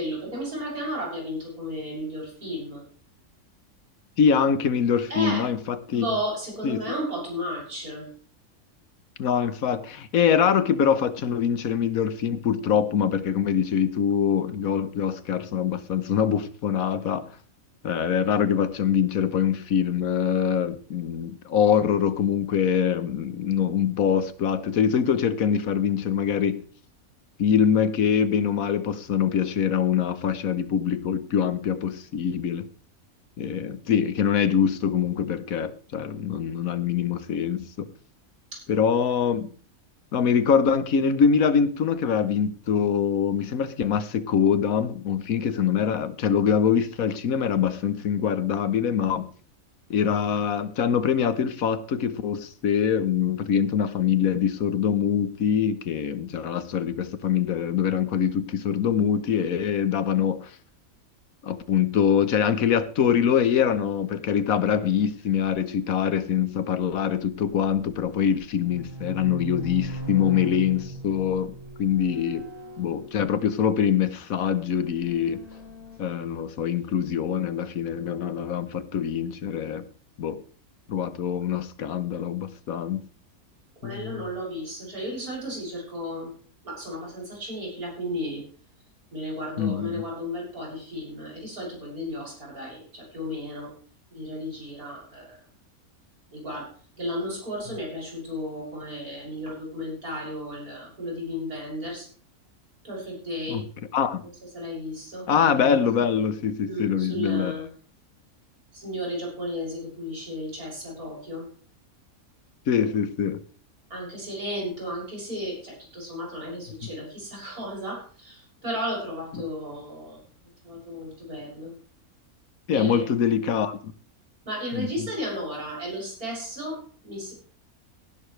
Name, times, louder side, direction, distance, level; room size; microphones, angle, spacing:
voice 1, 0.0-2.8 5.1-5.6 5.9-8.1 38.5-38.6 83.8-86.3 86.6-88.4 89.1-93.7 94.1-95.4 96.3-102.1 102.8-103.7 104.2-105.3 106.6-107.7 108.7-111.5 112.8-113.0 113.9-120.2 120.6-121.7 122.7-123.0 124.5-127.3, equal, 90° right, 7.5 m, -34 dB
voice 2, 4.2-6.1 6.6-6.8 9.2-17.3 17.8-26.6 27.4-32.7 33.4-37.9 38.7-39.5 40.1-49.3 49.9-60.5 61.4-72.4 72.8-75.4 76.0-79.8 80.2-80.4 80.9-83.0 83.8-84.3 89.6-90.0 103.5-103.7 103.9-104.2 105.3-107.5 112.7-113.4 119.3-119.4 122.7-123.8 124.7-125.1, left 8 dB, 70° left, 1.4 m, -24 dB
sound 1, 67.3-68.0 68.4-73.8 74.6-76.0, right 1 dB, 15° right, 5.4 m, -38 dB
17.0 x 11.5 x 3.2 m
omnidirectional pair, 1.5 m